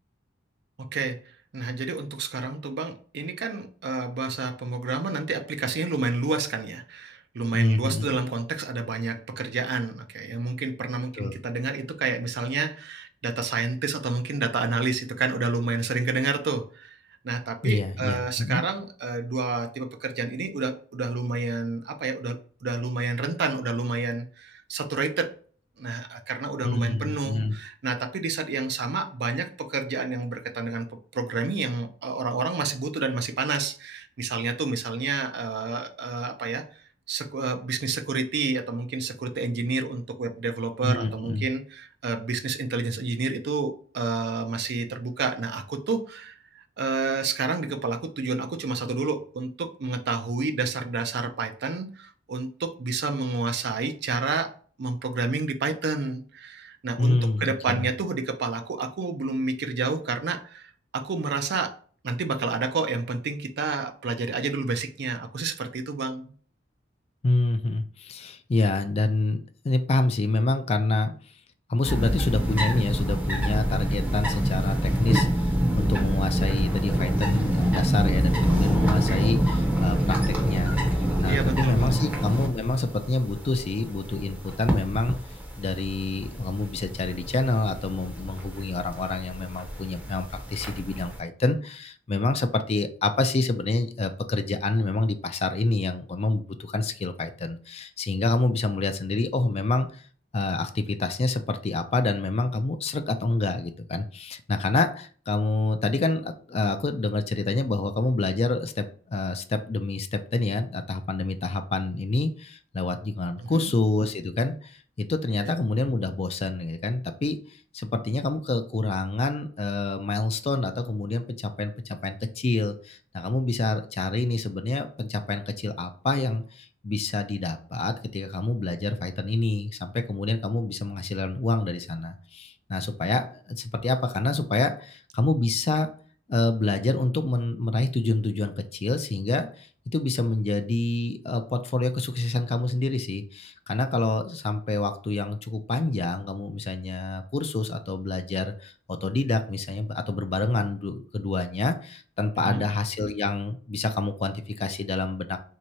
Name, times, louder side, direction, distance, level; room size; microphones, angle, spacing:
voice 1, 0.8-1.2 1.5-17.0 17.2-25.3 25.8-30.9 31.1-36.7 37.1-54.5 54.8-61.8 62.0-66.3 81.3-82.0 113.4-113.7 115.4-115.5 152.4-152.7, right 4 dB, 60° right, 0.5 m, -29 dB
voice 2, 7.4-8.1 11.2-11.3 17.6-18.6 26.6-27.5 40.8-41.5 57.0-57.9 67.2-71.1 71.7-85.2 85.6-100.0 100.3-135.9 136.3-155.4, left 3 dB, 35° left, 0.3 m, -27 dB
sound 1, 71.8-91.2, equal, 10° right, 0.6 m, -26 dB
3.4 x 2.7 x 3.1 m
head